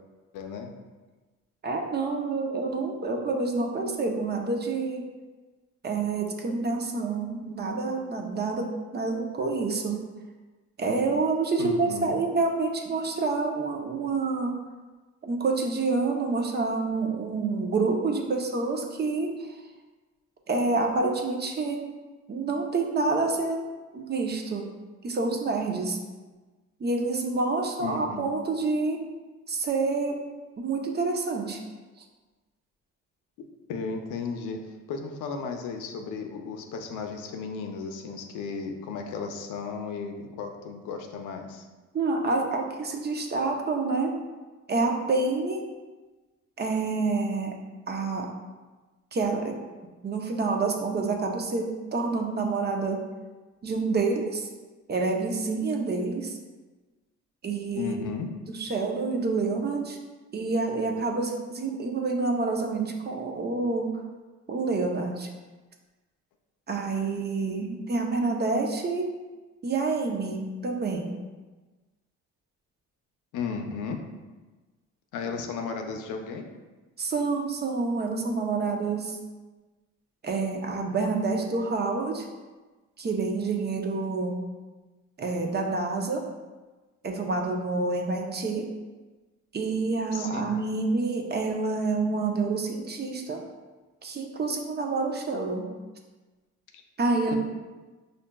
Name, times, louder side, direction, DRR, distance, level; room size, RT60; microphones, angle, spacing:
voice 1, 0.3-0.7 11.6-12.1 27.8-28.3 33.4-34.6 34.9-41.6 57.7-58.3 73.3-74.0 75.1-76.4 90.1-90.6 97.3-97.4, left 5 dB, 85° left, 4 dB, 0.5 m, -34 dB
voice 2, 1.6-5.0 5.8-10.0 10.8-14.5 15.2-19.5 20.5-21.8 22.3-23.6 23.9-24.7 25.0-26.0 26.8-29.0 29.5-30.2 30.6-31.6 41.9-44.2 44.7-45.6 46.6-47.5 47.9-48.3 49.1-49.6 50.0-53.0 53.6-54.5 54.9-56.4 57.4-58.1 58.5-60.0 60.3-63.9 64.5-65.3 66.7-69.1 69.6-71.1 77.0-79.2 80.2-82.3 83.0-84.4 85.2-86.2 87.0-88.7 89.5-93.4 94.0-95.6 97.0-97.3, right 3 dB, 35° right, 2 dB, 0.6 m, -28 dB
5.5 x 2.5 x 2.2 m, 1.3 s
cardioid pair, 90°, 30 cm